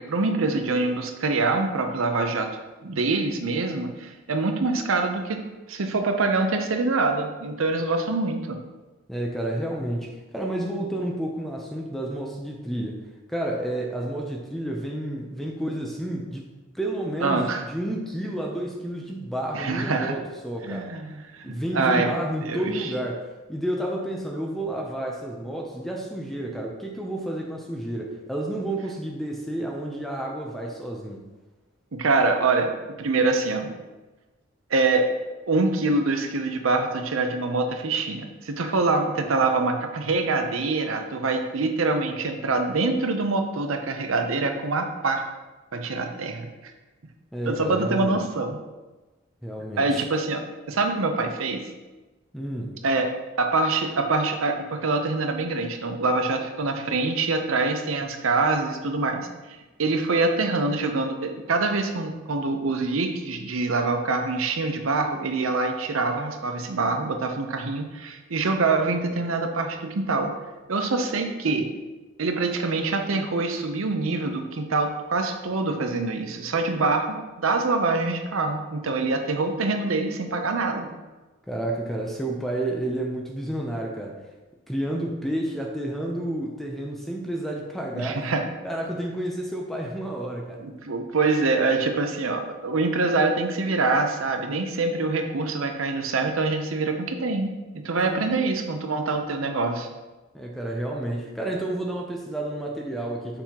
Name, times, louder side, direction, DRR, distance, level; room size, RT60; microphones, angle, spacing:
voice 1, 0.0-2.5 2.8-5.4 5.7-8.6 17.2-17.6 19.5-20.1 20.6-22.1 22.4-22.9 31.9-33.7 34.7-35.1 35.5-45.2 45.7-46.5 47.5-48.6 49.8-50.4 50.7-51.6 52.8-53.1 53.4-59.3 59.8-70.3 70.7-71.7 72.2-80.9 87.9-88.4 90.6-97.5 97.7-99.9, right 3 dB, 80° right, 5 dB, 0.7 m, -25 dB
voice 2, 9.1-13.0 13.3-16.5 16.7-20.9 21.4-31.2 47.3-48.2 49.4-50.0 52.3-52.8 81.5-84.2 84.7-88.2 88.6-90.6 98.1-98.3 100.3-103.4, right 1 dB, ahead, 0 dB, 0.5 m, -30 dB
6.9 x 5.5 x 2.9 m, 1.2 s
head